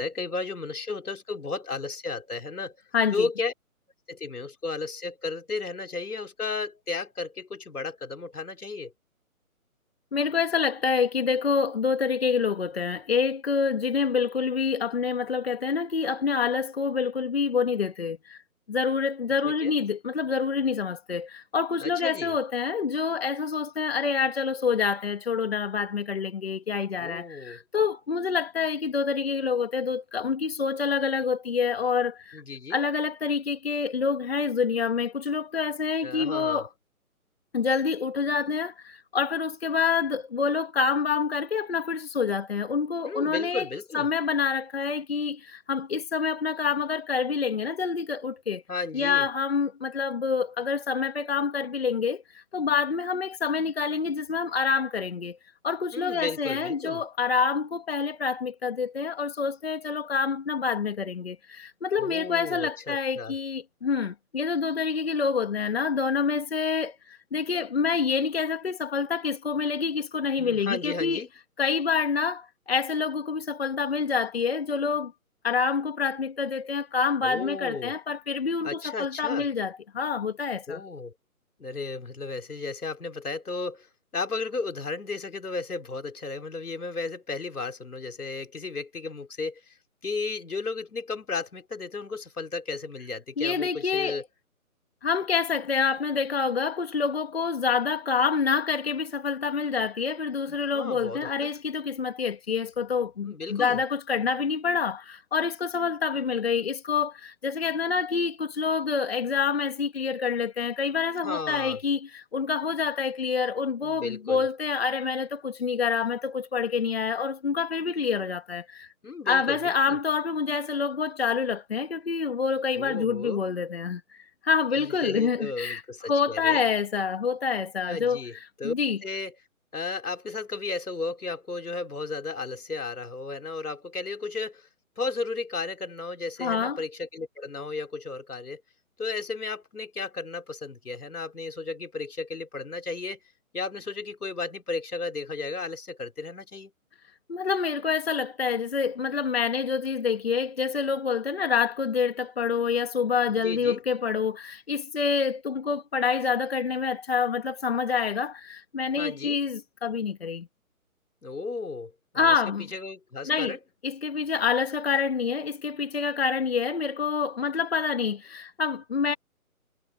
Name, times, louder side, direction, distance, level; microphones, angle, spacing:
voice 1, 0.0-2.8 3.1-3.5 4.1-8.9 19.4-19.7 21.8-22.3 27.0-27.6 32.3-32.8 36.0-36.7 43.0-44.1 48.7-49.3 55.9-57.0 62.0-63.3 70.4-71.3 77.2-78.0 78.6-79.5 80.7-81.1 81.6-83.9 84.1-89.7 90.0-94.3 100.5-101.5 103.2-103.8 111.2-111.8 113.8-114.4 119.0-120.0 122.7-123.4 124.8-126.6 127.9-128.7 129.0-129.3 129.7-134.7 135.0-138.6 139.0-143.2 143.5-146.7 153.4-153.8 159.0-159.4 161.2-162.4 162.7-163.6, left 4 dB, 85° left, 4.6 m, -34 dB
voice 2, 2.9-3.3 10.1-18.4 18.7-32.4 32.7-36.7 37.5-43.7 43.9-48.6 48.9-55.4 55.6-71.2 71.6-75.1 75.4-80.8 93.4-94.2 95.0-118.9 119.3-124.0 124.4-125.8 126.1-128.2 128.6-129.0 136.4-136.8 147.3-160.5 162.2-162.7 163.3-163.5 163.8-169.1, left 6 dB, 45° left, 2.5 m, -27 dB
hypercardioid pair, 175°, 44 cm